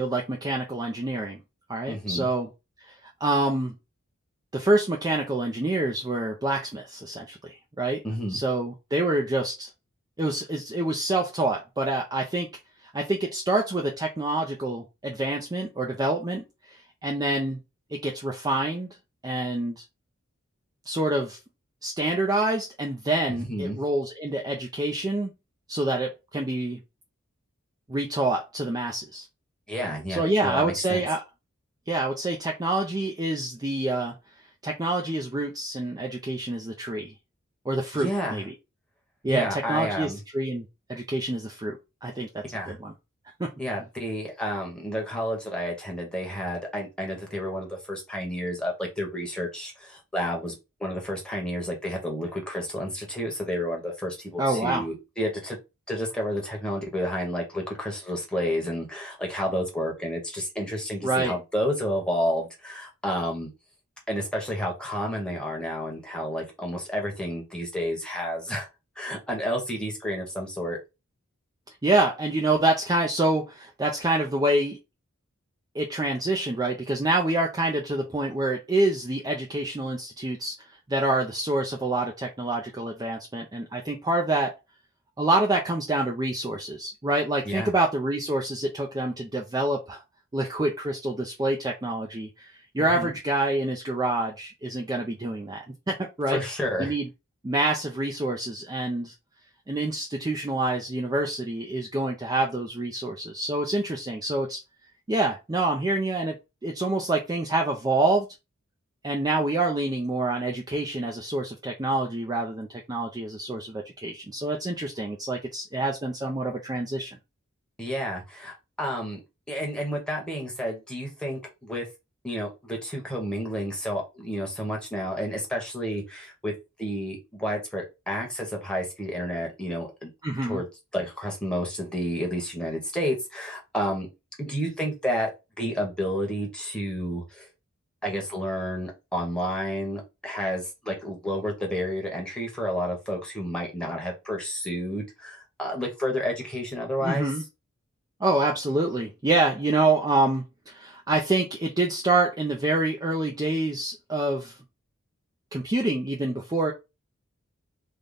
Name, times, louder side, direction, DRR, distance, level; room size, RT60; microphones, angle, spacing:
voice 1, 0.0-1.4 1.7-2.5 2.8-3.0 3.2-3.7 4.5-8.0 8.3-9.7 10.2-12.5 12.8-17.6 17.9-18.9 19.2-19.8 20.9-21.4 21.8-25.3 25.7-26.8 27.9-29.3 30.1-31.2 31.9-34.1 34.6-37.1 37.7-38.5 39.2-42.9 43.4-43.5 54.4-54.8 61.0-61.3 71.8-74.8 75.7-80.6 80.9-84.5 85.2-90.0 90.3-96.4 96.8-97.1 97.4-99.1 99.7-104.6 105.1-106.4 106.6-108.3 109.0-117.2 130.2-130.6 147.0-147.4 148.2-154.5 155.5-156.7, right 2 dB, 20° right, 1 dB, 0.4 m, -27 dB
voice 2, 1.9-2.3 8.0-8.4 23.3-23.8 29.7-31.0 37.9-38.4 39.3-40.2 42.5-42.7 43.6-55.6 55.9-63.5 64.1-68.7 69.0-70.8 87.4-87.7 92.8-93.1 96.3-96.9 117.8-119.2 119.5-121.8 122.2-126.5 126.8-130.1 130.4-130.7 130.9-134.1 134.4-135.3 135.6-137.5 138.0-147.3, equal, 5° left, -1 dB, 1.0 m, -30 dB
3.3 x 2.1 x 3.8 m, 0.25 s
head